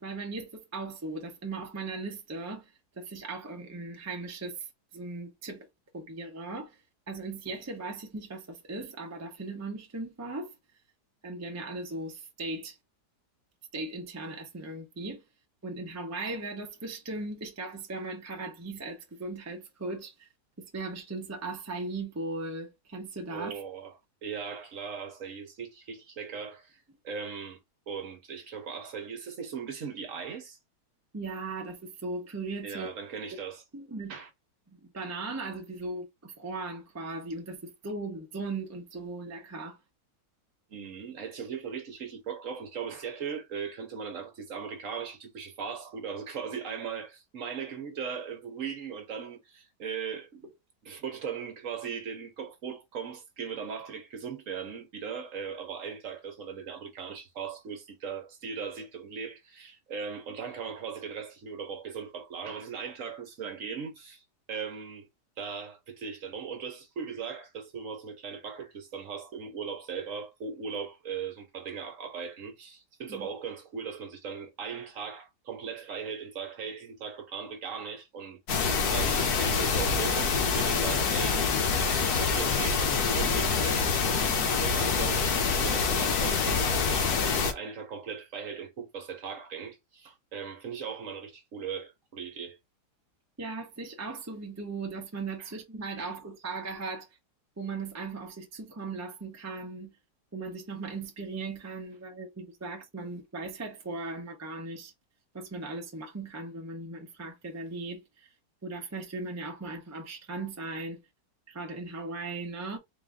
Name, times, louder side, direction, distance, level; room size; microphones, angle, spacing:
voice 1, 0.0-2.7 3.0-5.7 5.9-6.8 7.1-10.5 11.2-12.8 13.7-15.2 15.6-20.3 20.6-23.6 31.1-32.9 33.7-34.1 34.8-39.8 73.1-73.3 84.2-84.3 85.7-85.8 93.4-97.1 97.6-99.9 100.3-104.9 105.3-108.3 108.6-111.0 111.5-112.8, right 3 dB, 15° right, 0.5 m, -38 dB
voice 2, 23.3-27.6 27.9-30.6 32.6-33.6 34.1-34.3 40.7-50.4 50.8-64.2 64.5-65.1 65.4-81.4 81.8-85.3 85.6-92.6 95.4-95.5 96.0-96.1, right 6 dB, 60° right, 1.1 m, -38 dB
sound 1, 78.5-87.5, left 5 dB, 70° left, 1.3 m, -26 dB
4.1 x 2.6 x 3.5 m
omnidirectional pair, 1.8 m